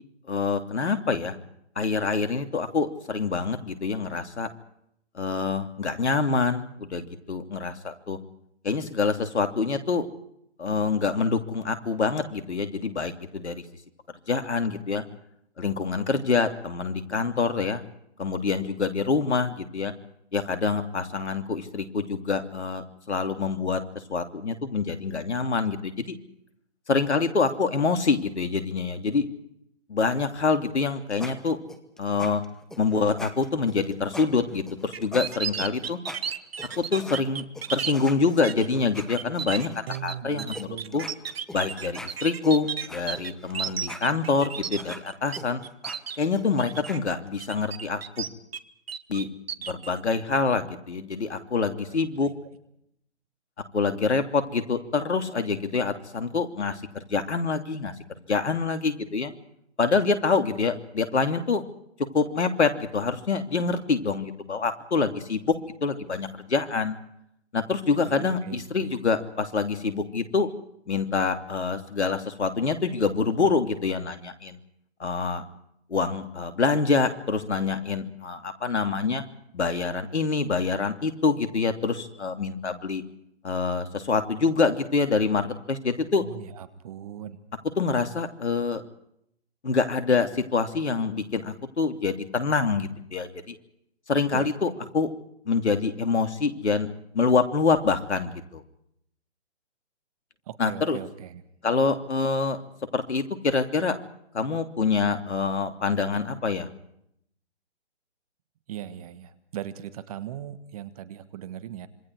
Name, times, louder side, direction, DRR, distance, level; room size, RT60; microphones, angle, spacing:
voice 1, 0.3-1.4 1.7-4.5 5.1-8.2 8.6-10.1 10.6-13.6 14.3-15.0 15.6-17.8 18.2-19.9 20.3-23.8 24.1-26.1 26.9-29.3 29.9-31.6 32.0-32.4 32.8-36.0 36.8-37.4 37.7-39.7 40.0-40.7 40.9-41.1 41.5-45.6 46.2-48.3 49.1-49.3 49.7-52.3 53.7-56.8 57.1-57.9 58.3-59.3 59.8-61.6 62.1-65.5 65.8-67.0 67.5-70.5 70.9-74.6 75.0-75.4 75.9-79.2 79.5-83.0 83.4-86.2 87.8-88.8 89.6-93.5 94.1-95.1 95.4-96.9 97.1-98.6 100.6-101.0 101.6-102.6 102.9-104.0 104.3-106.7, left 4 dB, 75° left, 7 dB, 3.0 m, -26 dB
sound 1, 30.9-37.2 37.5-40.0 40.5-40.7 40.9-47.0, left 1 dB, ahead, 1.0 m, -42 dB
sound 2, 34.9-37.9 38.4-38.7 39.0-45.4 45.6-46.2 46.6-47.0 47.4-48.6 48.9-49.9, right 7 dB, 60° right, 1.4 m, -33 dB
voice 2, 39.9-41.0 51.9-52.3 68.1-68.9 86.2-87.4 94.3-94.5 100.5-101.4 108.7-111.9, right 10 dB, 30° right, 13 dB, 1.6 m, -39 dB
26.5 x 24.0 x 4.8 m, 0.73 s
figure-of-eight pair, 145°, 34 cm